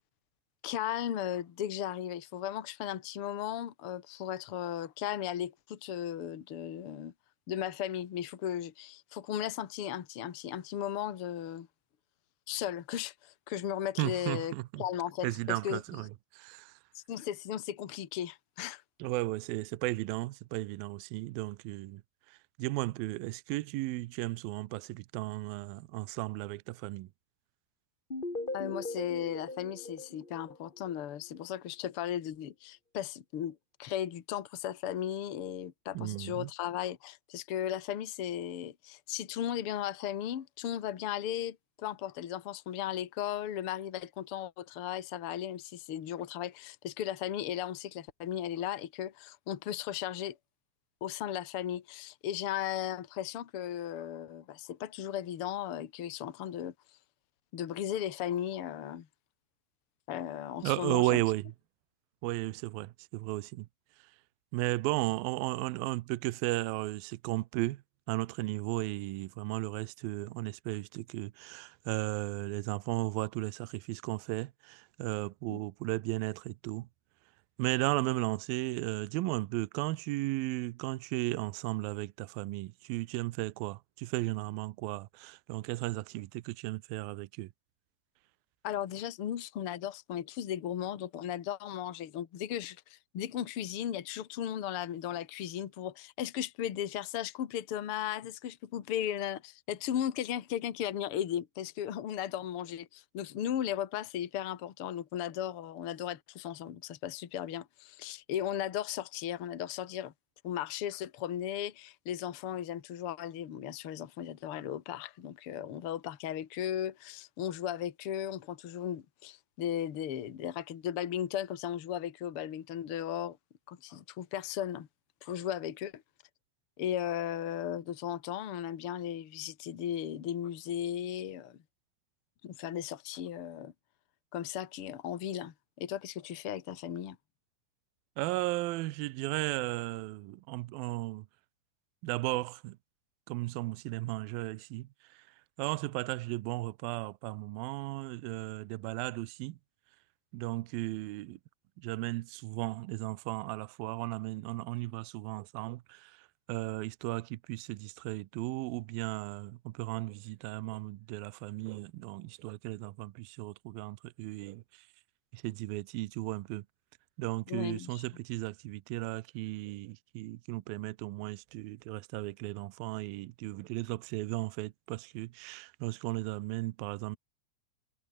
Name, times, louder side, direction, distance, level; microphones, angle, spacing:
voice 1, 0.6-7.1 7.5-11.7 12.5-16.0 16.9-18.8 28.5-50.4 51.0-56.7 57.5-59.1 60.1-61.2 75.5-75.6 88.6-110.1 110.4-123.4 123.7-124.9 125.2-126.0 126.8-131.6 132.4-133.7 134.3-137.2 167.5-168.0, left 10 dB, 85° left, 1.2 m, -36 dB
voice 2, 14.0-14.8 15.2-16.1 16.3-16.7 19.0-22.0 22.6-27.1 35.9-36.5 60.6-61.5 62.2-63.7 64.5-67.8 68.1-76.9 77.6-87.5 138.2-141.3 142.0-142.8 143.3-144.9 145.6-149.6 150.3-151.4 151.8-156.2 156.5-164.6 165.3-166.6 167.2-177.2, right 19 dB, 85° right, 2.1 m, -35 dB
sound 1, 28.1-31.0, left 2 dB, 15° left, 2.8 m, -39 dB
omnidirectional pair, 5.2 m